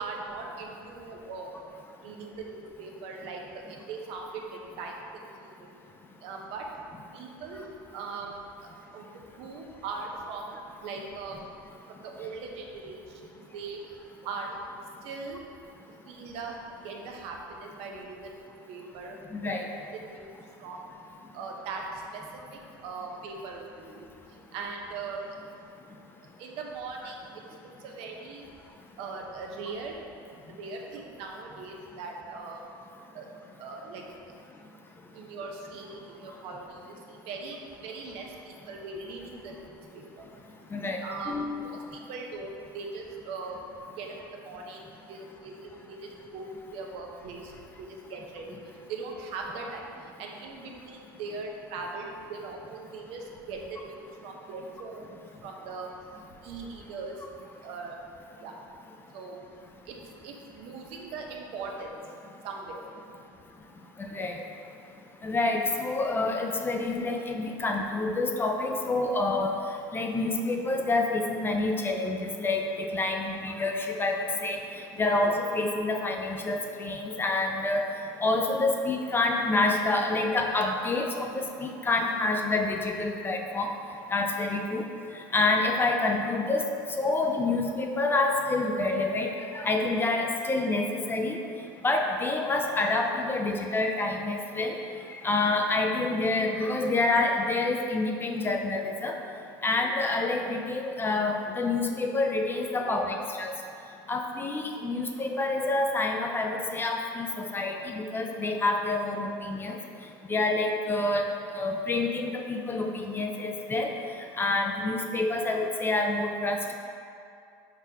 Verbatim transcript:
are not into uh, reading the newspaper, like uh, if they found it very time consuming. Uh, but people um, who are from like uh, from the older generations, they are still feel the get the happiness by reading the newspaper, getting the Right. news from uh, that specific uh, paper only. And uh, in the morning, it's, it's a very uh, rare rare thing nowadays that uh, uh, uh, like in your city, in your colony, you see very very less people reading the newspaper. Right. Um, most people don't. They just uh, get up in the morning. They, they, they just go to their workplace. They just get ready. They don't have the time. And in between their travel to their office, they just get the news from their phones, from the e-readers. Uh, yeah. So it's it's losing the importance somewhere. Right. Right. So uh, it's very like if we conclude this topic, so uh, like newspapers, they are facing many challenges like decline in readership. I would say they are also facing the financial strains, and uh, also the speed can't match the like the updates of the speed can't match the digital platform. That's very true. And if I conclude this, so the newspaper are still relevant. I think they are still necessary, but they must adapt to the digital time as well. Uh, I think there because there are there is independent journalism, and uh, like retain, uh, the newspaper retains the public's trust. A free newspaper is a sign of, I would say, a free society because they have their own opinions. They are like uh, uh, printing the people opinions as well, and newspapers, I would say, are more trust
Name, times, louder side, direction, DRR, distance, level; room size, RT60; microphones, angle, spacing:
voice 1, 0.0-1.5 2.0-5.7 6.2-6.6 7.1-7.7 7.9-8.4 8.9-9.1 9.4-11.4 11.9-14.0 14.2-14.6 15.0-15.4 16.1-19.5 19.9-20.9 21.3-22.2 22.5-25.5 26.4-27.4 27.8-28.5 29.0-30.0 30.5-32.6 33.1-33.3 33.6-34.0 35.1-40.3 41.0-48.6 48.9-55.9 56.4-57.2 57.6-58.0 58.4-58.6 59.1-59.4 59.9-60.0 60.2-61.9 62.4-62.8 75.0-75.1 102.9-103.0, right 4 dB, 60° right, 1 dB, 0.7 m, -40 dB
voice 2, 19.3-19.7 40.7-41.8 64.0-64.4 65.2-69.5 69.9-74.6 75.0-77.9 78.2-83.7 84.1-84.8 85.1-86.7 87.0-91.4 91.8-94.8 95.1-99.2 99.6-103.5 104.1-109.8 110.3-111.3 111.6-113.9 114.4-116.8, left 2 dB, 20° left, 2 dB, 0.4 m, -28 dB
4.6 x 3.9 x 2.8 m, 2.5 s
supercardioid pair, 95°, 11 cm